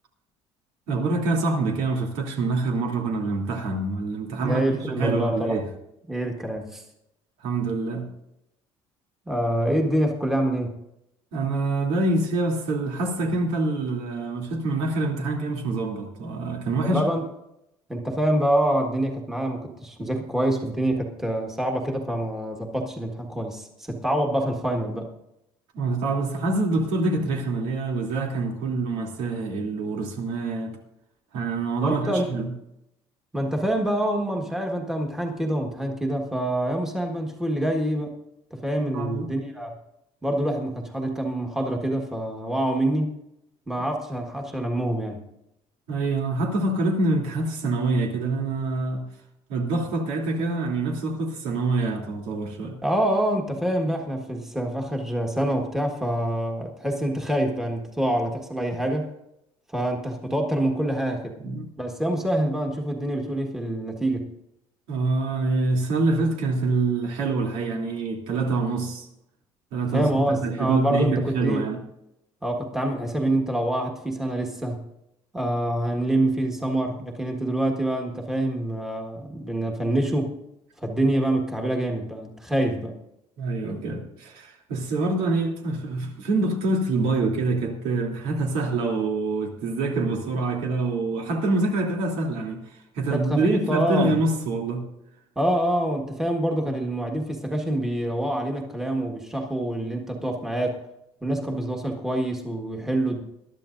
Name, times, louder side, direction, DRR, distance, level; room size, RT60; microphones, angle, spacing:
voice 1, 0.9-5.6 7.4-8.1 11.3-17.0 25.7-30.8 31.3-32.5 38.9-39.3 45.9-49.1 49.5-52.8 61.4-61.6 64.9-69.1 69.7-71.8 83.4-94.9, right 3 dB, 80° right, 1 dB, 3.0 m, -26 dB
voice 2, 4.4-5.6 6.1-6.8 9.3-10.7 16.8-17.2 17.9-25.1 31.8-32.3 33.3-38.1 38.5-39.7 40.2-43.2 43.7-45.2 52.8-59.1 59.7-61.3 61.8-64.3 69.9-71.6 72.4-74.8 75.3-80.3 80.8-82.9 93.1-94.2 95.3-100.8 101.2-103.2, right 1 dB, 5° right, 1 dB, 1.5 m, -26 dB
21.0 x 12.0 x 2.6 m, 0.84 s
cardioid pair, 160°, 10 cm